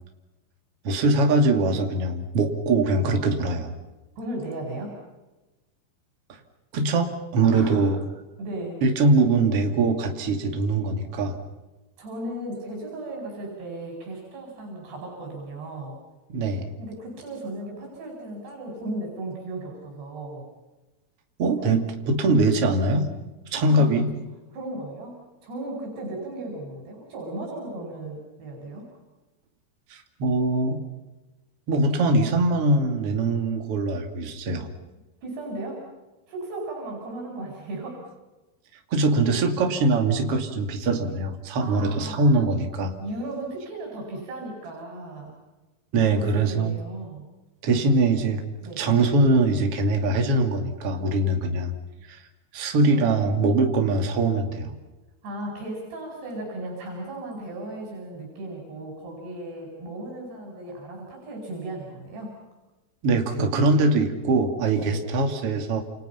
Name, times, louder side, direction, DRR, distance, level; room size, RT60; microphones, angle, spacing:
voice 1, 0.8-3.7 6.7-8.0 8.8-11.4 16.3-16.7 21.4-23.1 23.5-24.1 29.9-30.8 31.7-34.7 38.9-42.9 45.9-46.7 47.6-48.4 48.8-51.7 52.1-52.2 52.5-54.7 63.0-65.8, right 2 dB, 40° right, 4 dB, 3.0 m, -22 dB
voice 2, 4.2-5.0 7.4-7.9 8.4-8.8 12.0-16.0 16.8-20.4 21.6-21.8 22.5-22.6 23.5-24.0 24.5-28.8 35.2-35.8 36.3-38.0 41.6-42.2 43.0-45.4 46.0-47.2 48.6-48.9 52.9-53.0 55.2-62.3 64.8-65.0, right 1 dB, 75° right, 0 dB, 7.3 m, -36 dB
30.0 x 28.5 x 5.8 m, 1.1 s
omnidirectional pair, 4.8 m